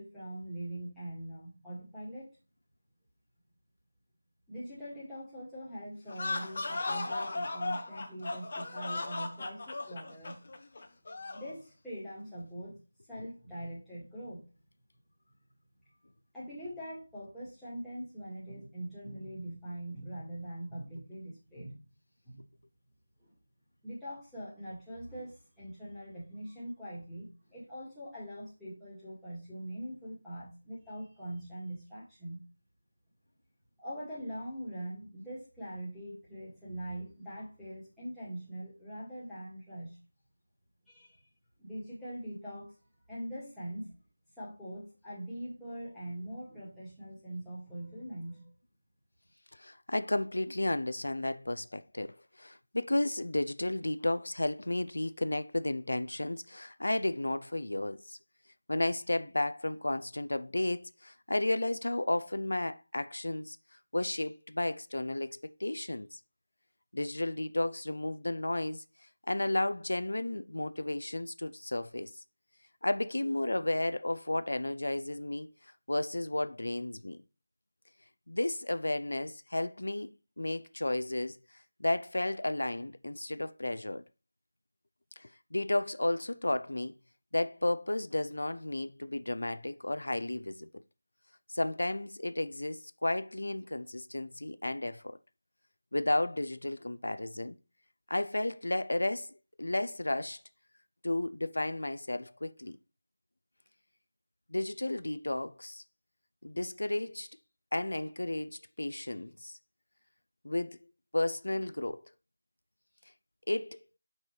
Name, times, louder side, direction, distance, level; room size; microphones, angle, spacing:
voice 1, 0.0-2.4 4.5-10.4 11.3-12.8 13.1-14.5 16.3-21.8 22.2-22.4 23.2-23.3 23.8-32.4 33.8-40.0 40.9-41.2 41.6-42.8 43.1-43.9 44.4-48.5, right 1 dB, ahead, 2.0 m, -42 dB
sound 1, 6.1-11.5, left 2 dB, 40° left, 1.0 m, -36 dB
voice 2, 49.5-58.2 58.7-63.6 63.9-66.2 66.9-68.8 69.3-72.2 72.8-75.5 75.9-77.2 78.3-84.0 85.2-86.9 87.3-90.8 91.5-95.2 95.9-97.6 98.1-99.3 99.6-100.4 101.0-102.8 104.5-105.8 106.4-107.3 107.7-109.6 110.4-110.8 111.1-112.1 113.5-113.8, left 1 dB, 85° left, 0.4 m, -33 dB
7.0 x 5.4 x 3.2 m
figure-of-eight pair, 175°, 0 cm